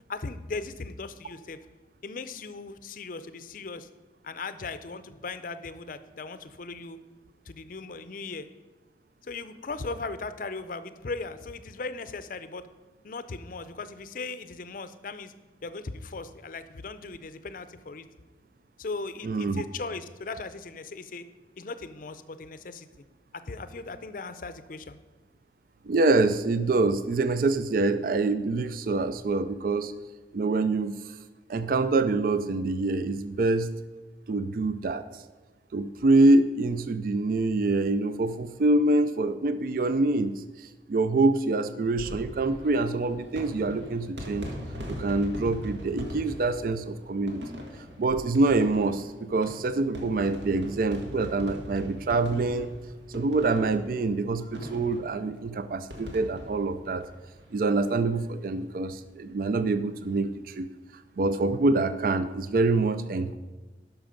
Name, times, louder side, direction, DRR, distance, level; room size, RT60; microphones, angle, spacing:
voice 1, 0.1-1.6 2.0-3.9 4.2-7.0 7.5-8.5 9.2-12.7 13.0-15.3 15.6-18.1 18.8-21.2 21.6-22.9 23.3-25.0, left 3 dB, 50° left, 12 dB, 0.5 m, -38 dB
voice 2, 19.2-19.6 25.9-29.9 30.3-31.0 31.5-33.8 34.3-35.2 35.7-44.5 44.9-47.4 48.0-52.7 53.1-57.0 57.5-60.7 61.2-63.4, right 2 dB, 50° right, 11 dB, 0.4 m, -25 dB
sound 1, 41.8-57.9 58.2-58.3 58.5-58.6 59.9-60.1, equal, 85° right, 1.7 m, -41 dB
11.5 x 6.0 x 5.1 m, 1.3 s
head